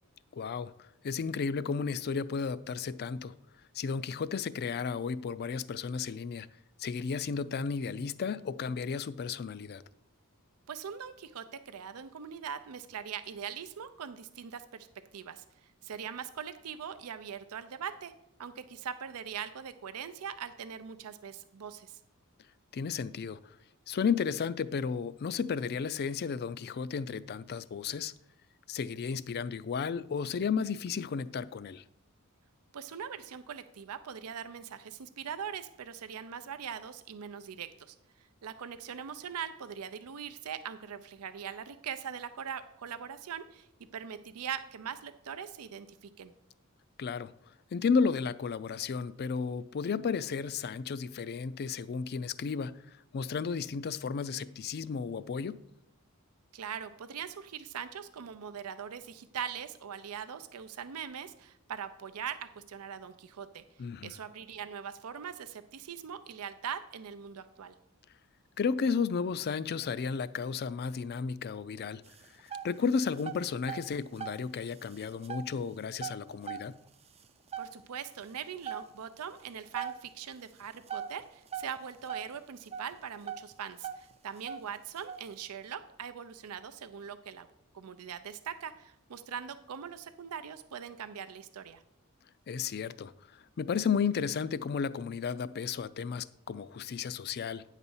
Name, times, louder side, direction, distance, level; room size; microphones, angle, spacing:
voice 1, 0.3-3.3 3.7-6.5 6.8-9.8 22.7-23.6 23.9-28.1 28.7-31.8 47.0-47.3 47.7-52.8 53.1-55.6 63.8-64.1 68.6-72.0 72.4-76.8 92.5-97.6, left 5 dB, 45° left, 0.4 m, -33 dB
voice 2, 10.7-14.9 15.1-15.4 15.8-18.1 18.4-22.0 32.7-37.9 38.4-43.7 43.9-46.3 56.5-63.6 64.0-67.7 77.6-87.5 87.7-91.8, right 7 dB, 85° right, 0.5 m, -41 dB
sound 1, 72.1-72.8 73.2-74.4 74.8-75.5 75.9-76.9 77.2-77.3 77.5-77.8 78.3-78.4 78.6-78.9 79.2-79.3 79.7-80.1 80.9-81.8 82.0-83.5 83.8-84.1 84.5-85.3, right 8 dB, 30° right, 0.4 m, -38 dB
9.4 x 4.1 x 7.1 m
head